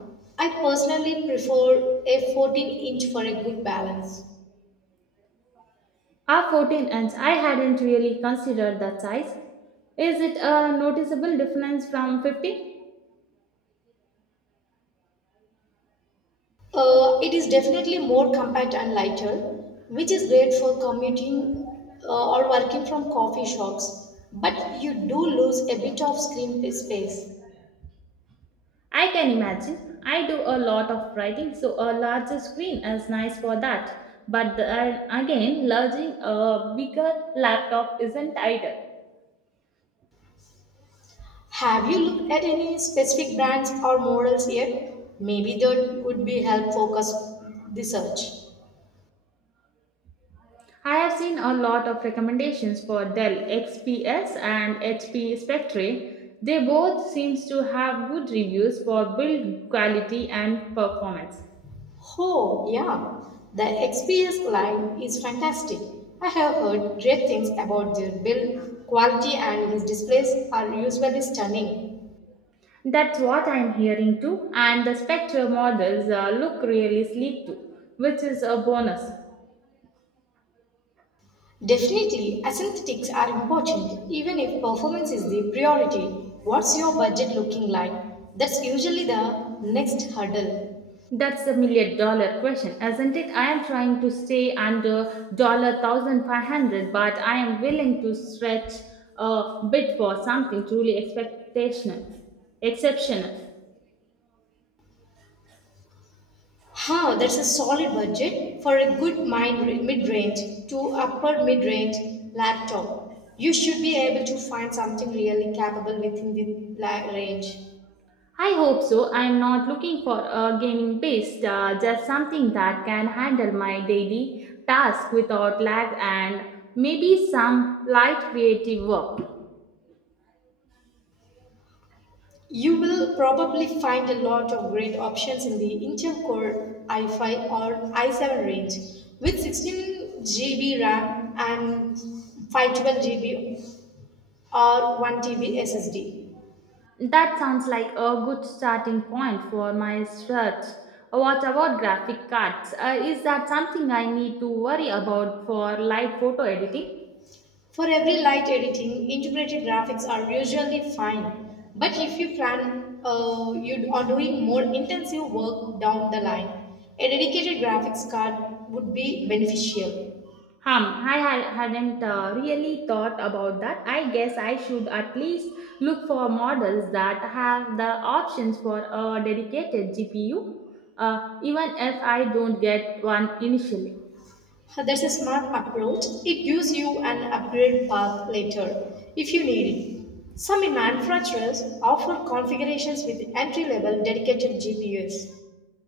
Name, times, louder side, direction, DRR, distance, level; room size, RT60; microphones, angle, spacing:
voice 1, 0.4-4.2 16.7-19.4 19.9-21.5 22.0-23.9 24.3-27.2 41.5-44.7 45.2-47.2 47.4-48.3 62.0-63.1 63.5-65.8 66.2-71.8 81.6-86.1 86.4-87.9 88.3-90.6 106.7-108.4 108.6-112.0 112.3-112.9 113.4-116.5 116.7-117.6 132.5-136.6 136.9-142.1 142.4-143.7 144.5-146.1 157.7-161.3 161.7-162.7 163.0-166.5 167.0-168.4 168.7-170.0 184.7-188.8 189.2-189.8 190.4-195.3, left 1 dB, 10° left, 3 dB, 4.6 m, -24 dB
voice 2, 6.3-9.3 10.0-12.6 28.9-33.9 34.3-38.8 50.8-56.0 56.4-61.3 72.8-77.6 78.0-79.0 91.1-98.8 99.2-102.0 102.6-103.3 118.3-126.5 126.8-129.3 147.0-150.7 151.1-156.9 170.6-180.5 181.0-183.9, right 6 dB, 25° right, 6 dB, 1.5 m, -24 dB
25.5 x 22.5 x 5.9 m, 1.1 s
figure-of-eight pair, 90°, 0 cm